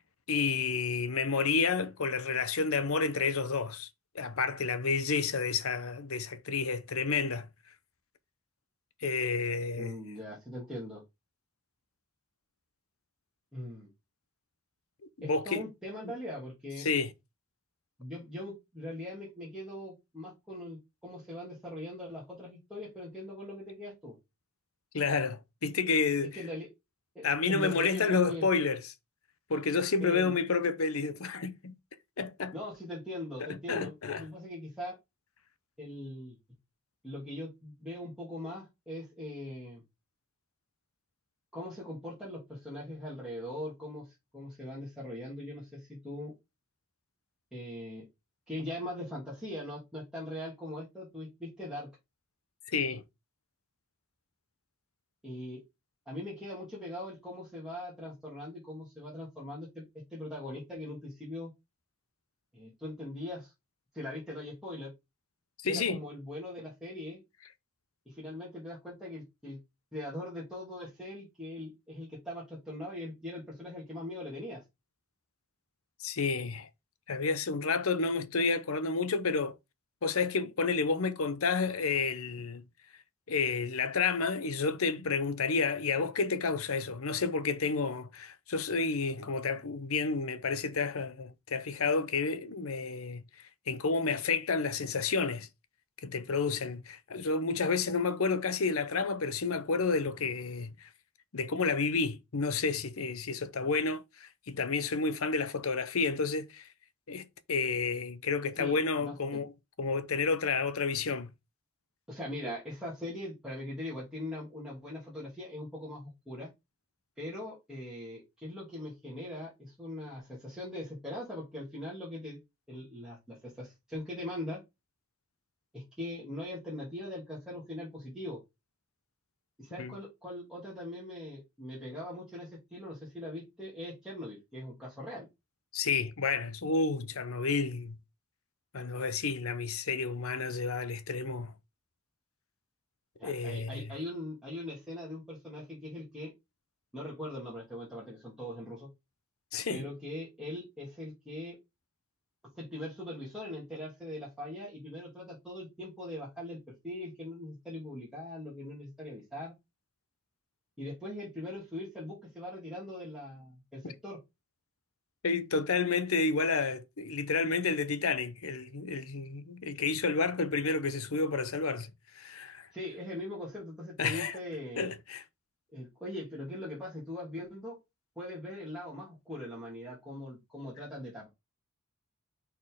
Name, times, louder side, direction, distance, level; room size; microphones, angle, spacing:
voice 1, 0.3-3.9 4.1-7.5 9.0-9.9 15.2-15.6 16.8-17.1 24.9-26.4 27.2-28.9 29.5-31.7 32.2-32.5 33.7-34.2 52.7-53.0 65.6-66.0 76.0-76.7 77.1-79.5 80.0-82.6 83.3-93.2 93.7-95.5 96.0-100.7 101.3-106.6 107.1-109.5 109.8-111.3 129.8-130.0 135.7-137.9 138.7-141.5 143.2-143.8 149.5-149.8 165.2-171.9 172.2-172.7 174.0-174.4 174.8-175.2, left 4 dB, 85° left, 0.8 m, -30 dB
voice 2, 9.8-11.0 13.5-13.9 15.2-16.9 18.0-24.2 26.4-26.7 27.1-28.5 30.0-30.4 32.5-35.0 35.8-36.4 37.0-39.8 41.5-46.3 47.5-48.1 48.5-51.9 55.2-55.6 56.1-59.8 60.1-61.5 62.5-63.5 63.9-64.9 65.6-67.2 68.1-69.6 69.9-74.6 108.5-109.4 112.1-116.5 117.2-122.4 122.7-124.6 125.7-128.4 129.6-135.3 143.2-146.3 146.9-148.9 149.7-151.6 152.5-156.6 156.8-159.5 160.8-164.2 172.7-174.8 175.7-177.8 178.2-181.3, left 1 dB, 5° right, 2.7 m, -41 dB
6.3 x 4.3 x 3.6 m
head